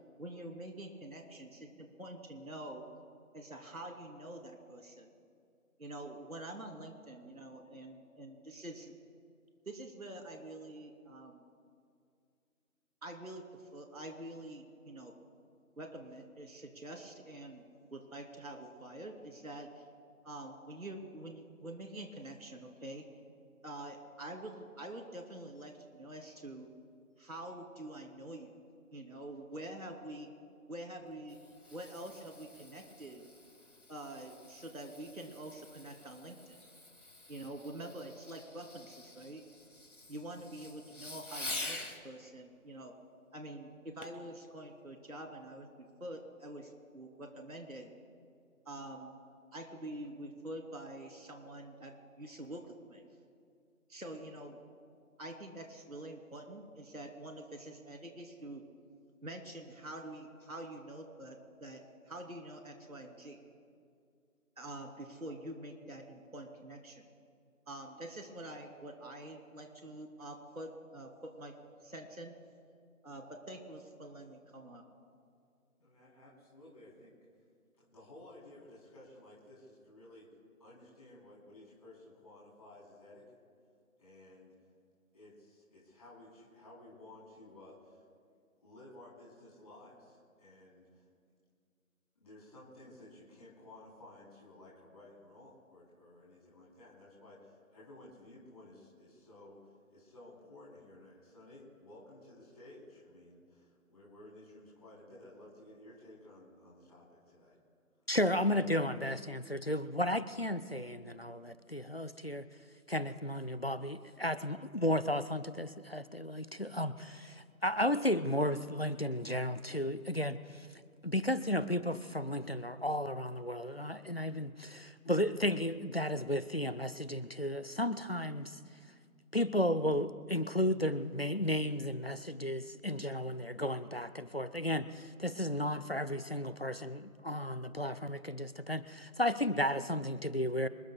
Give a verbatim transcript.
when you're making connections, it's important to know as to how you know that person. You know, when I'm on LinkedIn, you know, and, and this is this is where I really um, I really prefer, I really, you know, recommend, suggest, and would like to have required is that um, when you when you, when making a connection, okay, uh, I would I would definitely like to know as to how do I know you? You know, where have we where have we what else have we connected uh, so that we can also connect on LinkedIn? You know, remember it's like references, right? You want to be able to know how you know this person. You know, I mean, if I was going for a job and I was referred, I was recommended, um, I could be referred by someone that used to work with. So, you know, I think that's really important. Is that one of business ethics is to mention how do we, how you know that, that how do you know X, Y, and Z uh, before you make that important connection. Um, that's just what I what I like to uh, put uh, put my sense in. Uh, but thank you for letting me come up. A- Absolutely. I think the whole idea of a discussion like this is to really understand what, what each person quantifies as etiquette, and it's it's how we ch- how we want to uh, live our business lives. And there's some things that you can't quantify into like a right and wrong or or anything like that. And that's why everyone's viewpoint is is so is so important here. And uh, Sonny, welcome to the stage. I mean, we're we're in these rooms quite a bit. I'd love to get your take on on the topic today. Sure, I'm going to do my best to answer too. What I can say, and then I'll let the host here, Kenneth, Manu, Bobby, add some more thoughts onto this as they like to. Um, I, I would say more with LinkedIn in general too. Again, because you know people from LinkedIn are all around the world, and, I, and I've been belie- thinking that is with the uh, messaging too. Sometimes people will include their ma- names and messages in general when they're going back and forth. Again, this is not for every single person on the platform. It can just depend. So I think that is something to be aware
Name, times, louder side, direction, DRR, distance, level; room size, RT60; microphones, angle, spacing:
voice 1, 0.2-2.8 3.3-5.1 5.8-8.9 9.6-11.4 13.0-15.1 15.8-17.6 17.9-19.8 20.2-23.0 23.6-26.7 27.2-28.5 28.9-30.3 30.7-31.4 31.7-33.3 33.9-36.6 37.3-39.4 40.1-42.9 43.3-45.7 46.0-47.9 48.6-49.2 49.5-53.1 53.9-54.6 55.2-58.6 59.2-63.4 64.6-67.1 67.7-71.1 71.4-71.5 71.8-72.3 73.0-74.8, right 1 dB, 70° right, 3 dB, 3.0 m, -46 dB
Fireworks, 31.0-42.0 44.0-44.3 44.9-45.0, left 2 dB, 80° left, 2.2 m, -47 dB
voice 2, 75.8-77.2 77.8-80.3 80.6-83.4 84.0-84.6 85.1-88.0 88.6-91.1 92.2-107.6, left 1 dB, 25° left, -5 dB, 3.4 m, -55 dB
voice 3, 108.1-112.5 112.9-120.7 121.0-128.6 129.3-140.7, left 1 dB, 45° left, 14 dB, 0.4 m, -34 dB
26.0 x 21.0 x 2.2 m, 2.2 s
figure-of-eight pair, 165°, 43 cm